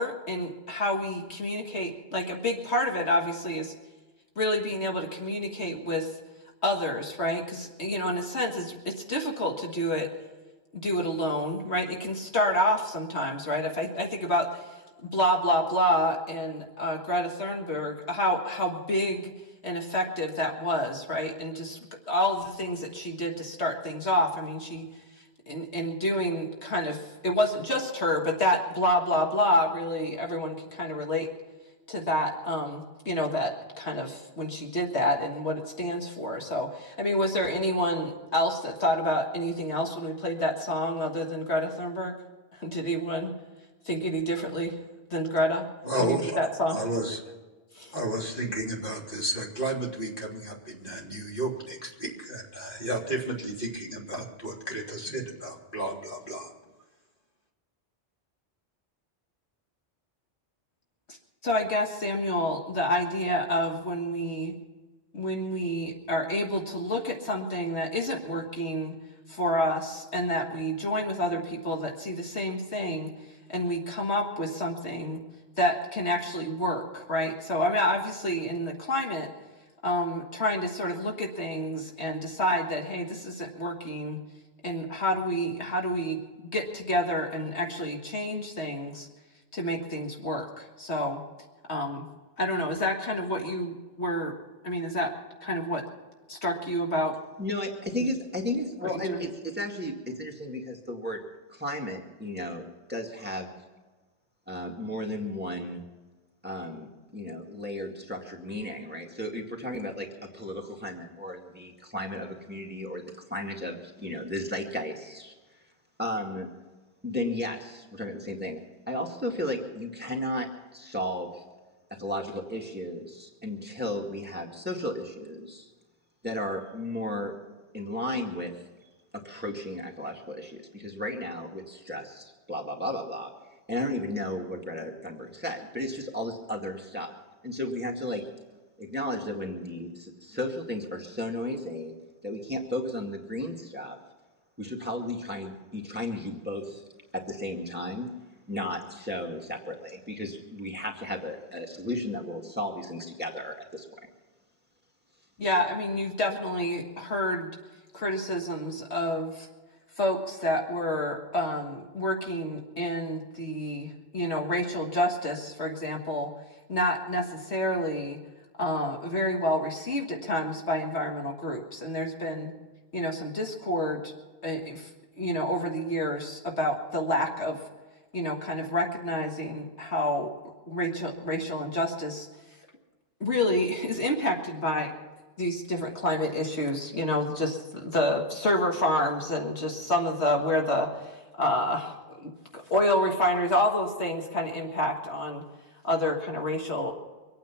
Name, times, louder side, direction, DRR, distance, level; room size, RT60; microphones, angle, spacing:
voice 1, 0.0-3.7 4.4-6.1 6.6-10.1 10.7-14.7 15.0-19.3 19.6-21.8 22.1-24.9 25.5-31.3 31.9-33.5 33.8-42.2 42.5-43.3 43.9-44.8 45.1-45.7 46.0-46.8 47.7-47.9 61.1-61.2 61.4-64.5 65.1-68.9 69.3-73.1 73.5-75.2 75.6-79.3 79.8-84.2 84.6-86.2 86.5-89.1 89.5-91.2 91.7-92.1 92.4-94.3 94.6-95.1 95.4-95.8 96.3-97.1 98.9-99.2 155.4-157.6 157.9-159.5 160.0-166.3 166.7-168.2 168.6-172.5 172.9-174.1 174.4-174.9 175.2-177.6 178.1-180.3 180.7-182.3 183.2-184.9 185.4-195.4 195.8-196.9, left 1 dB, 70° left, 1 dB, 2.0 m, -28 dB
voice 2, 45.8-46.4 46.7-47.2 47.9-56.5, right 1 dB, 45° left, -2 dB, 3.4 m, -32 dB
voice 3, 97.4-101.2 101.5-103.5 104.5-105.8 106.4-110.1 110.3-113.0 113.3-115.3 116.0-116.5 117.0-118.6 118.9-120.5 120.7-121.4 121.9-125.7 126.2-127.3 127.7-128.5 129.2-133.3 133.7-137.1 137.4-138.3 138.8-142.0 142.2-144.0 144.6-146.8 147.1-148.1 148.5-153.9, left 1 dB, 10° right, 0 dB, 2.0 m, -34 dB
24.5 x 9.2 x 5.8 m, 1.3 s
omnidirectional pair, 1.2 m